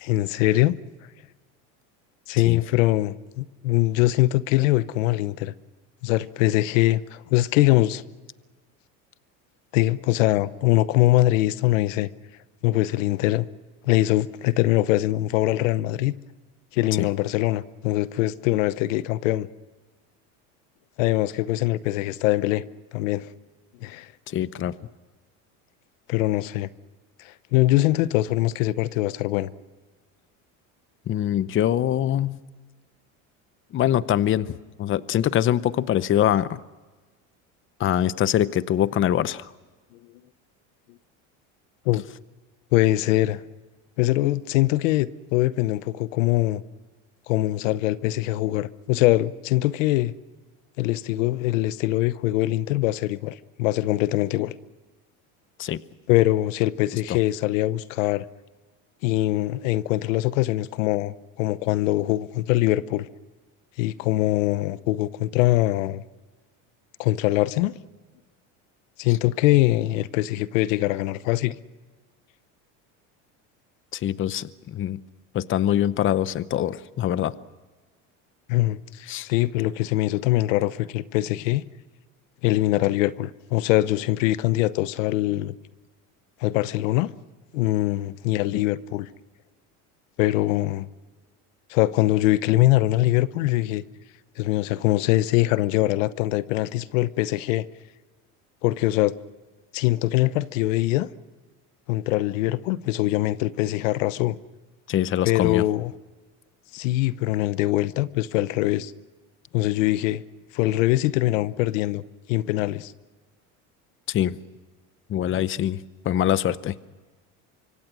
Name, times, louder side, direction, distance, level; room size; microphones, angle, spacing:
voice 1, 0.0-0.7 2.3-5.5 6.0-8.0 9.7-12.1 12.6-13.4 13.8-16.1 16.7-19.5 21.0-22.6 22.9-23.3 23.8-24.1 26.1-26.7 27.2-29.5 41.9-42.0 42.7-43.4 44.0-46.6 47.3-50.1 50.8-54.5 56.1-58.2 59.0-63.1 63.8-66.0 67.0-67.7 69.0-71.5 78.5-81.6 82.4-85.5 86.4-87.1 87.5-89.1 90.2-90.9 91.7-93.8 94.4-97.7 98.6-99.1 99.7-101.1 101.9-104.4 105.2-105.9 106.7-108.9 109.5-110.2 110.5-112.0 112.3-112.9, left 16 dB, 85° left, 0.9 m, -22 dB
voice 2, 24.3-24.7 31.1-32.4 33.7-34.5 34.8-36.6 37.8-39.5 55.6-55.8 57.1-57.2 73.9-75.0 75.3-77.3 79.1-79.3 88.5-88.6 104.9-105.6 114.1-114.4 115.1-115.8 116.0-116.7, left 11 dB, 35° left, 0.8 m, -23 dB
25.0 x 24.5 x 6.2 m
supercardioid pair, 115°, 37 cm